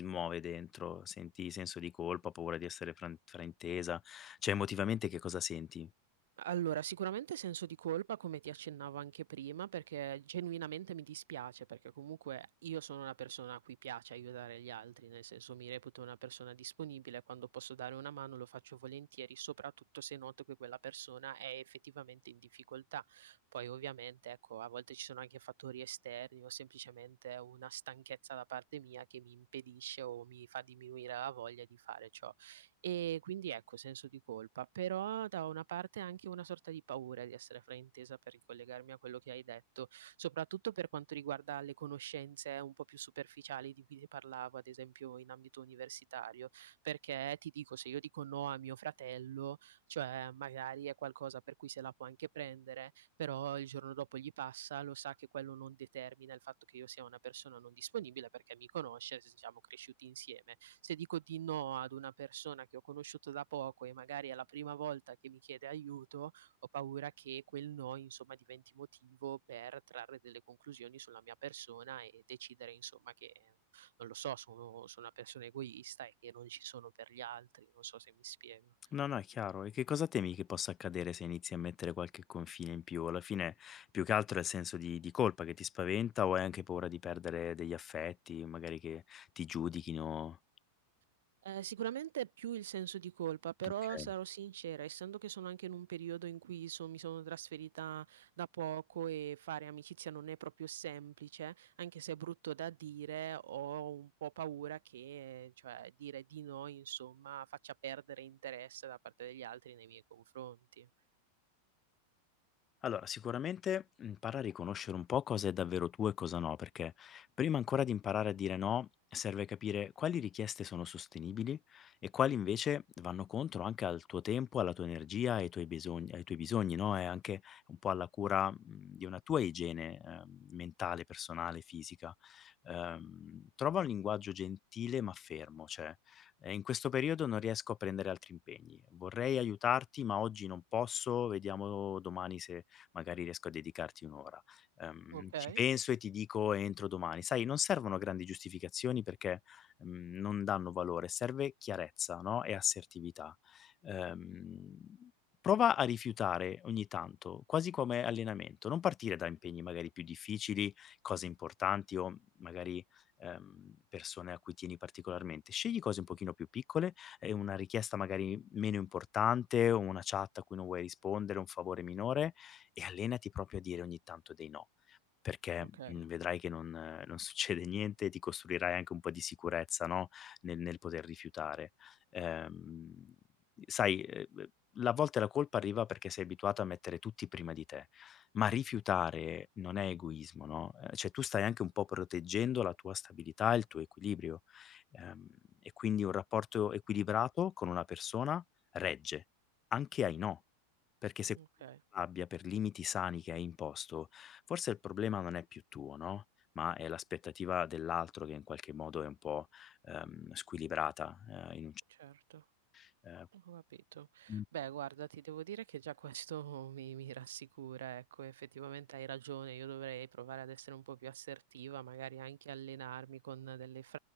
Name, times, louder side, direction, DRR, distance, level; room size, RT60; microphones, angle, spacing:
voice 1, 0.0-5.9 78.9-90.4 93.9-94.1 112.8-145.3 145.6-155.1 155.4-162.8 163.2-175.0 175.2-183.1 183.6-184.5 184.8-195.3 195.8-198.4 198.7-199.2 199.7-200.4 201.0-201.4 201.9-206.2 206.6-211.7 212.7-213.3 214.3-214.4, left 9 dB, 25° left, 0.5 m, -37 dB
voice 2, 6.4-78.7 91.4-110.9 145.1-145.6 175.6-176.0 201.4-201.8 211.9-212.4 213.3-224.0, right 11 dB, 60° right, 0.9 m, -43 dB
open air
figure-of-eight pair, 90°, 0 cm